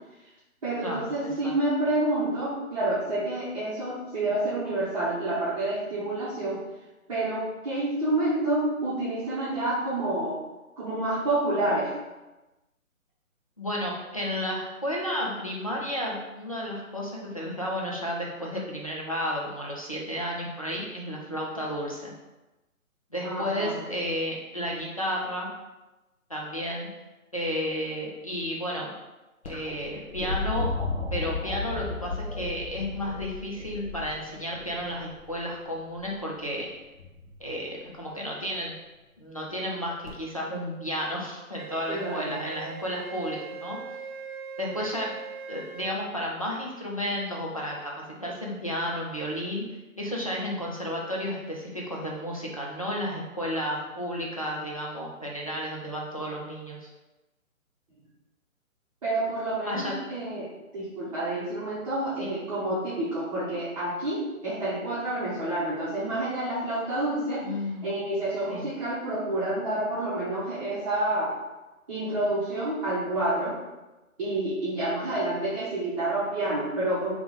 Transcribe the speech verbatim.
Pero Claro, entonces sí me exacto. pregunto, claro, sé que eso sí debe ser universal, la parte de estimulación, pero ¿qué instrumentos utilizan allá como, como más populares? Bueno, en la escuela primaria, una de las cosas que se les da, bueno, ya después de primer grado, como a los siete años por ahí, es la flauta dulce. Después, Ajá. eh, la guitarra también. eh, y bueno, eh, piano, pero piano lo que pasa es que es más difícil para enseñar piano en las escuelas comunes porque eh, es como que no tienen, no tienen más que quizás un piano en todas las escuelas, Claro. en las escuelas públicas, ¿no? Después ya, eh, digamos, para más instrumentos o para capacitarse en piano, en violín, eso ya es en conservatorios específicos de música, no en las escuelas públicas, digamos, generales donde van todos los niños. Pero por lo menos, Allá, eh, disculpa, de instrumentos sí. eh, como típicos, porque aquí está el cuatro venezolano, entonces más allá de la flauta dulce, Mm, en iniciación sí. musical procuran dar por lo menos esa introducción al cuatro y, y ya más adelante que si guitarra o piano, pero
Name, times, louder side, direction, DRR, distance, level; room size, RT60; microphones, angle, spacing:
voice 1, 0.6-6.6 7.1-10.4 10.8-11.9 23.2-23.8 41.9-42.4 59.0-60.5 60.7-67.4 67.8-71.3 71.9-73.5 74.2-77.1, right 1 dB, 25° right, -12 dB, 0.9 m, -28 dB
voice 2, 13.6-22.1 23.1-25.5 26.3-26.9 27.3-28.9 29.4-30.7 31.1-36.7 37.4-38.7 39.2-43.8 44.6-45.1 45.5-49.6 50.0-56.9 59.7-59.9 62.2-62.3 67.4-67.9 68.5-68.7, equal, 25° left, -3 dB, 0.4 m, -32 dB
sound 1, 29.4-35.4 37.0-37.5 40.1-40.2, left 3 dB, 55° left, 1.0 m, -34 dB
Wind instrument woodwind instrument, 41.5-46.0, right 6 dB, 75° right, 0.7 m, -40 dB
3.6 x 3.0 x 3.6 m, 1.1 s
figure-of-eight pair, 145°, 43 cm